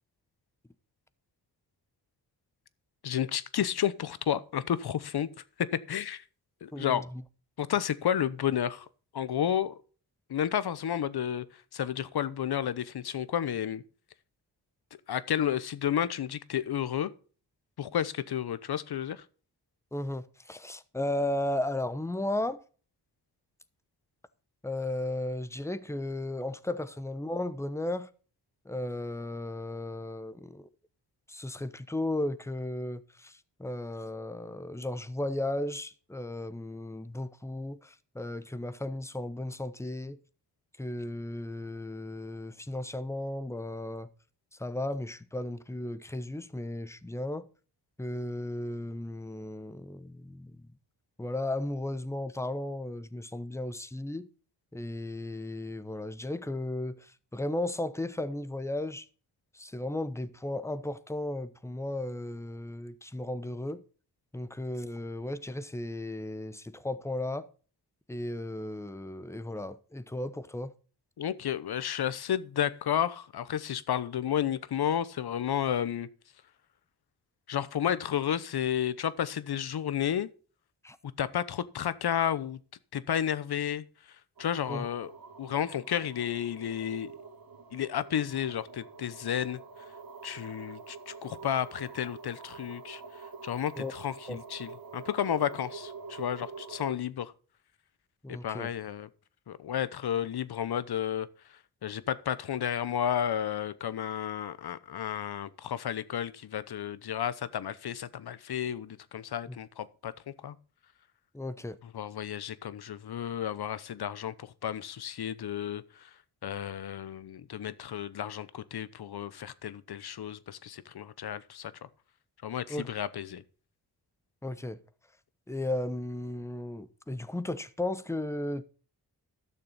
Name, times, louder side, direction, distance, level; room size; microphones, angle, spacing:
voice 1, 3.0-5.3 5.6-6.2 6.6-7.1 7.6-8.9 9.1-9.8 10.3-11.4 11.7-13.8 15.1-17.1 17.8-19.2 71.2-76.1 77.5-80.3 81.2-82.6 82.9-83.8 84.4-85.1 85.4-87.1 87.7-89.6 90.2-93.0 93.4-97.3 98.3-99.1 99.5-101.3 101.8-110.6 111.8-116.1 116.4-121.7 122.4-123.4, left 9 dB, 65° left, 0.9 m, -32 dB
voice 2, 6.7-7.2 19.9-22.6 24.6-28.1 28.7-30.7 31.3-40.2 40.8-44.1 44.6-47.5 48.0-50.6 51.2-54.3 54.7-59.1 59.5-63.8 64.3-67.5 68.1-70.7 80.8-81.0 84.7-84.9 93.8-93.9 94.3-94.4 98.2-98.7 109.5-109.6 111.3-111.8 122.7-122.9 124.4-124.8 125.5-128.6, left 1 dB, 5° left, 0.9 m, -35 dB
sound 1, 84.4-96.9, right 5 dB, 55° right, 1.9 m, -47 dB
12.0 x 6.7 x 5.6 m
cardioid pair, 60°, 41 cm